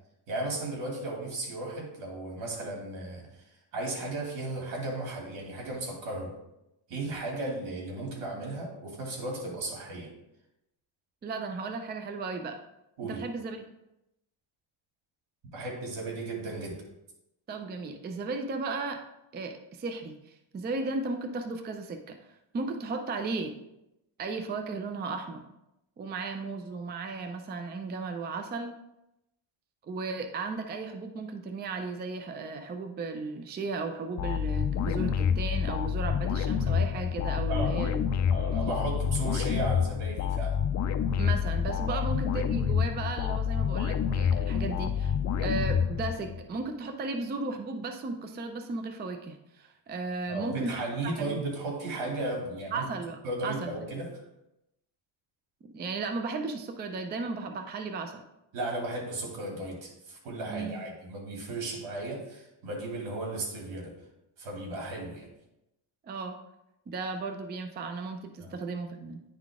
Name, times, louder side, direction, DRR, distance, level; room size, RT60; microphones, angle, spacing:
voice 1, 0.3-3.3 3.7-6.3 6.9-10.1 13.0-13.2 15.5-16.7 37.5-37.7 38.3-40.6 41.9-42.0 50.3-52.9 53.2-54.2 58.5-63.9 64.4-65.3 68.4-68.5, right 2 dB, 80° right, -2 dB, 2.7 m, -35 dB
voice 2, 11.2-12.6 13.0-13.6 17.5-19.0 19.3-23.5 24.2-25.4 26.0-28.7 29.9-38.0 41.2-45.1 45.4-51.4 52.7-53.7 55.7-58.2 60.5-60.8 66.0-66.4 66.9-69.2, right 3 dB, 20° right, 6 dB, 0.4 m, -35 dB
sound 1, 34.2-46.4, left 7 dB, 40° left, 0.4 m, -28 dB
10.0 x 3.9 x 3.6 m, 0.88 s
cardioid pair, 135°, 49 cm